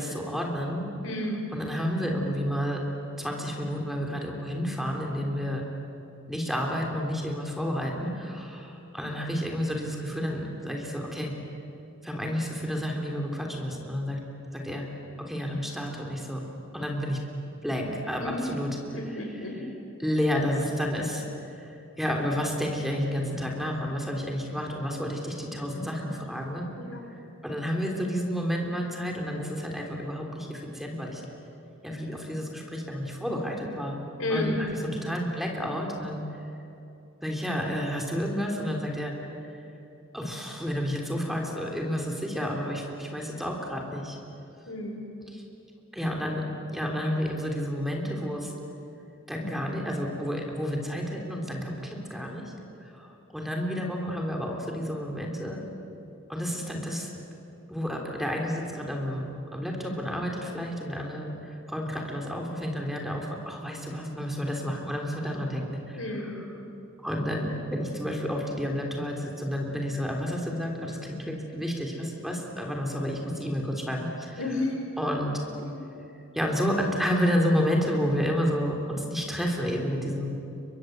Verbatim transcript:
zu ordnen. Und Mhm. dann haben wir irgendwie mal zwanzig Minuten, weil wir grade irgendwo hinfahren, in denen wir nicht arbeiten und nicht irgendwas vorbereiten. Und dann habe ich irgendwie so dieses Gefühl, dann sage ich so: „Okay, wir haben eigentlich so viele Sachen, die wir bequatschen müssen.“ Und dann sagt sagt er: „Okay, ja, dann starte.“ Und ich so und dann bin ich blank, ähm, absolut leer, dass es dann ist, ja, über was denke ich eigentlich den ganzen Tag nach und was habe ich eigentlich gemacht und was wollte ich dich die tausend Sachen fragen, ne? Ja. Und dann haben wir so diesen Moment mal Zeit und dann ist es halt einfach überhaupt nicht effizient, weil ich ja wie auf dieses Gespräch einfach nicht vorbereitet war. Und dann habe ich so 'n Mhm. totalen Blackout und dann sage ich: „Ja, äh, hast du irgendwas?“ Und dann sagt er: „Wenn du mich jetzt so fragst, äh, irgendwas ist sicher, aber ich ich weiß jetzt auch grad nicht.“ Mhm. Ja, und dann ja, und dann haben wir eben so diese Momente, wo es dann gar ni also, wo er wo wir Zeit hätten und es dann klappt klappt's gar nicht. Und dann wiederum haben wir aber auch so diese Momente und das ist dann das, wo a der eine sitzt grad am am Laptop und arbeitet vielleicht und der andere räumt grad was auf und fängt dann während der Aufräumt: „Ach, weißt du was, dann müssen wir das machen oder müssen wir da dran denken.“ Mhm. Und dann bin ich zum Beispiel auch die, die am Laptop halt sitzt und dann bin ich so: „Ah, was hast du gesagt? Ah, das klingt klingt wichtig. Was was? Äh, warte mal, sorry, ich muss die E-Mail kurz schreiben.“ Und ja, und so und haben wir dann so Momente, wo wir immer so uns nicht treffen eben mit diesem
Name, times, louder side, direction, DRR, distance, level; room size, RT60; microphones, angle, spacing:
voice 1, 0.0-0.8 1.5-2.8 3.2-5.6 6.3-11.3 12.0-14.2 14.5-14.8 15.2-16.4 16.7-17.2 17.6-18.7 20.0-21.2 21.6-26.7 27.4-31.2 31.8-34.0 34.3-36.2 37.2-39.1 40.1-44.2 45.3-45.4 45.9-48.5 49.3-52.4 52.8-55.6 56.3-57.1 57.7-66.4 67.0-74.4 75.0-75.4 76.3-80.3, equal, ahead, 0 dB, 3.4 m, -30 dB
voice 2, 1.0-1.4 18.2-18.4 18.9-19.6 26.7-27.0 34.2-34.6 44.7-45.0 65.9-66.3 74.4-74.7, left 2 dB, 80° left, 3 dB, 5.1 m, -31 dB
29.5 x 23.5 x 8.0 m, 2.8 s
head